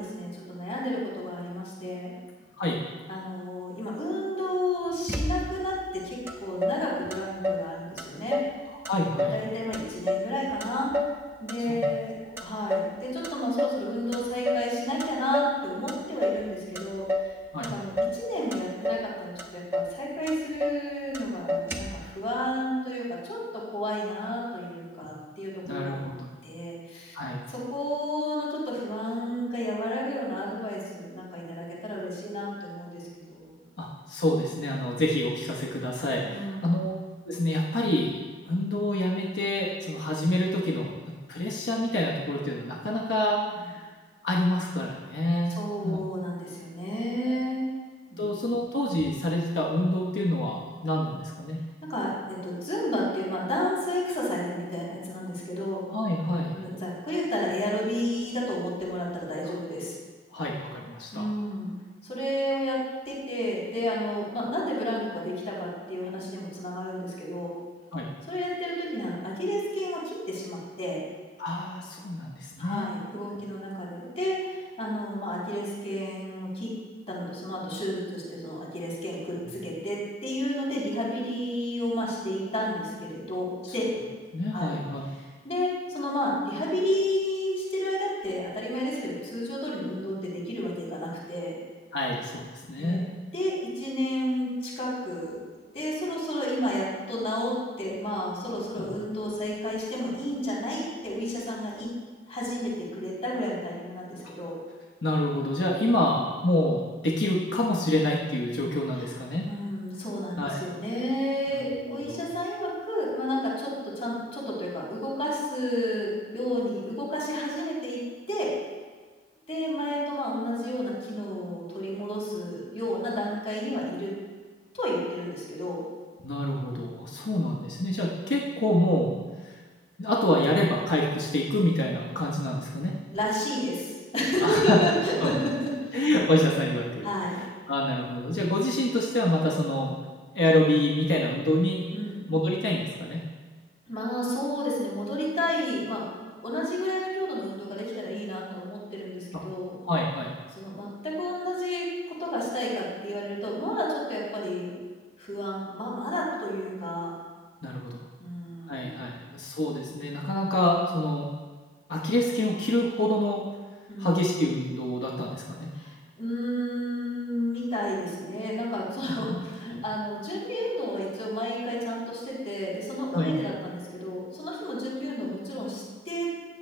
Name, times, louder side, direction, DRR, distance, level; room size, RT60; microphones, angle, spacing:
voice 1, 0.0-2.1 3.1-8.4 9.3-11.0 11.4-12.2 12.4-17.1 17.6-26.0 26.4-27.1 27.5-33.5 36.2-36.7 43.6-43.7 45.5-47.7 48.1-48.2 51.9-55.8 56.5-59.9 61.1-61.7 62.0-62.8 63.0-67.5 68.3-71.0 72.6-76.7 77.1-83.9 84.5-84.7 85.4-91.6 92.8-93.0 93.3-95.4 95.7-101.9 102.3-104.5 109.5-118.5 119.5-124.1 124.7-125.8 127.1-127.3 133.1-135.7 137.0-137.4 141.9-142.2 143.9-146.0 146.4-149.8 150.5-154.7 155.2-157.1 158.2-159.2 163.9-164.1 165.7-176.3, equal, 35° left, -5 dB, 3.3 m, -31 dB
Motor vehicle (road), 5.1-5.7 6.3-6.4 6.6-7.7 8.0-8.6 8.8-9.4 9.7-11.2 11.5-12.1 12.4-12.9 13.2-13.8 14.1-14.7 15.0-15.6 15.9-16.5 16.7-17.3 17.6-18.2 18.5-19.1 19.4-19.5 19.7-20.0 20.3-20.8 21.1-21.2 21.5-22.0, left 1 dB, 15° right, 0.8 m, -29 dB
voice 2, 8.9-9.3 11.7-11.8 12.2-12.4 17.5-17.7 25.6-26.3 27.1-27.4 33.8-36.9 37.2-38.1 38.4-40.9 41.3-43.4 44.2-45.6 45.8-46.0 47.3-47.4 48.2-51.6 55.9-56.5 60.3-61.3 67.9-68.1 71.4-72.9 84.3-85.0 91.9-93.1 98.8-98.9 105.0-109.5 110.4-110.6 111.5-112.2 126.2-129.1 129.4-129.5 130.0-132.9 134.4-134.8 135.2-135.3 135.9-137.1 137.7-140.0 140.3-141.9 142.3-143.2 149.8-150.3 157.6-158.0 158.7-161.3 161.9-163.4 164.0-165.7 169.3-169.4 169.7-169.8 173.1-173.3, left 1 dB, 80° left, -3 dB, 1.1 m, -27 dB
16.0 x 9.7 x 2.2 m, 1.4 s
head